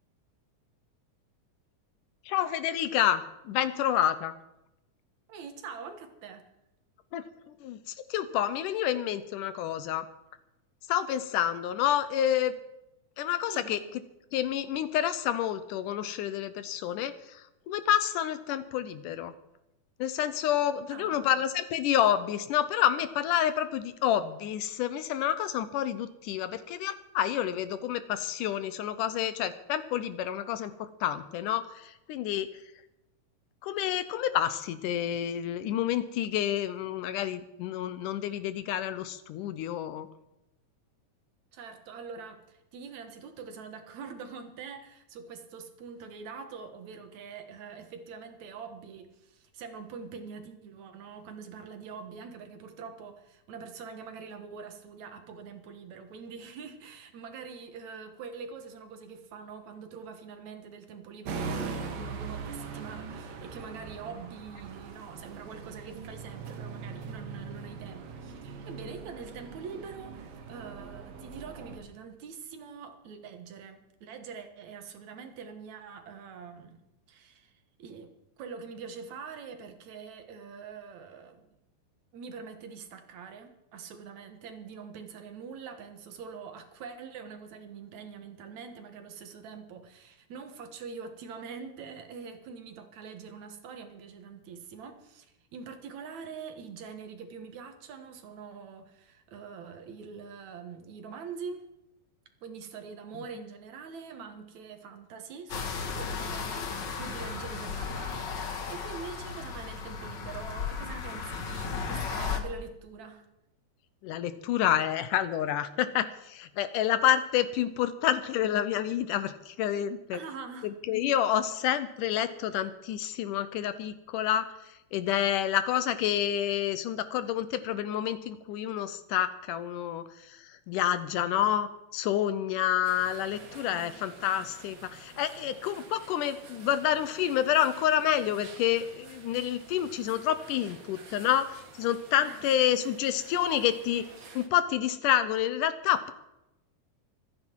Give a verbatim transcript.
Ciao Federica, ben trovata. Ehi, ciao, anche a te. Senti un po', mi veniva in mente una cosa. Stavo pensando, no? Eh, è una cosa che, che- che mi, mi interessa molto conoscere delle persone, come passano il tempo libero. Nel senso, perché uno Ah, parla sempre di hobbies, no? Però a me parlare proprio di hobbies mi sembra una cosa un po' riduttiva, perché in realtà io le vedo come passioni, sono cose, cioè il tempo libero è una cosa importante, no? Quindi come, come passi te il- i momenti che mm, magari non, non devi dedicare allo studio? certo, allora ti dico innanzitutto che sono d'accordo con te su questo spunto che hai dato, ovvero che eh, effettivamente hobby sembra un po' impegnativo, no? Quando si parla di hobby, anche perché purtroppo una persona che magari lavora, studia, ha poco tempo libero, quindi magari eh, quelle cose sono cose che fa, no? Quando trova finalmente del tempo libero, uno o due volte a settimana, e che magari hobby, no, sembra qualcosa che fai sempre, però magari non, non hai tempo. Ebbene, io nel tempo libero eh, ti dirò che mi piace tantissimo leggere. Leggere è assolutamente la mia, eh, i- quello che mi piace fare perché eh, mi permette di staccare, assolutamente, di non pensare a nulla, penso solo a quello, è una cosa che mi impegna mentalmente, ma che allo stesso tempo non faccio io attivamente, e quindi mi tocca leggere una storia, mi piace tantissimo. In particolare i generi che più mi piacciono sono eh, il- i romanzi, quindi storie d'amore in generale, ma anche fantasy, sono tutte cose che mi piacciono più di leggere di altro. E tu invece cosa fai nel tempo libero? Cosa pensi di questa, della lettura? La lettura è, allora, è, è la parte più importante della mia vita praticamente, Ah, perché io ho sempre letto tantissimo anche da piccola ed è la cosa che sono d'accordo con te proprio il momento in cui uno stacca, uno viaggia, no? Sogna, la lettura è fantastica. È, è co- un po' come guardare un film, però ancora meglio perché nel film ci sono troppi input, no? Ci sono tante suggestioni che ti un po' ti distraggono. In realtà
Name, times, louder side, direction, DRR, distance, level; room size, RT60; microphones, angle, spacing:
voice 1, 2.3-4.3 7.1-10.1 10.9-12.6 13.2-13.8 14.3-19.3 20.0-32.5 33.6-40.1 114.0-120.2 120.6-146.1, left 11 dB, 80° left, 13 dB, 2.2 m, -29 dB
voice 2, 5.3-6.5 13.5-13.8 20.9-21.4 41.5-77.5 77.8-81.5 82.1-101.7 102.4-113.3 120.1-120.7 133.6-134.0 142.2-142.5, right 5 dB, 60° right, 7 dB, 2.6 m, -44 dB
sound 1, 61.3-71.8, right 5 dB, 90° right, 3.4 m, -40 dB
sound 2, 105.5-112.4, left 5 dB, 50° left, 1.4 m, -35 dB
sound 3, 132.8-144.5, right 4 dB, 45° right, 1.2 m, -50 dB
25.0 x 9.8 x 4.6 m, 0.90 s
omnidirectional pair, 3.9 m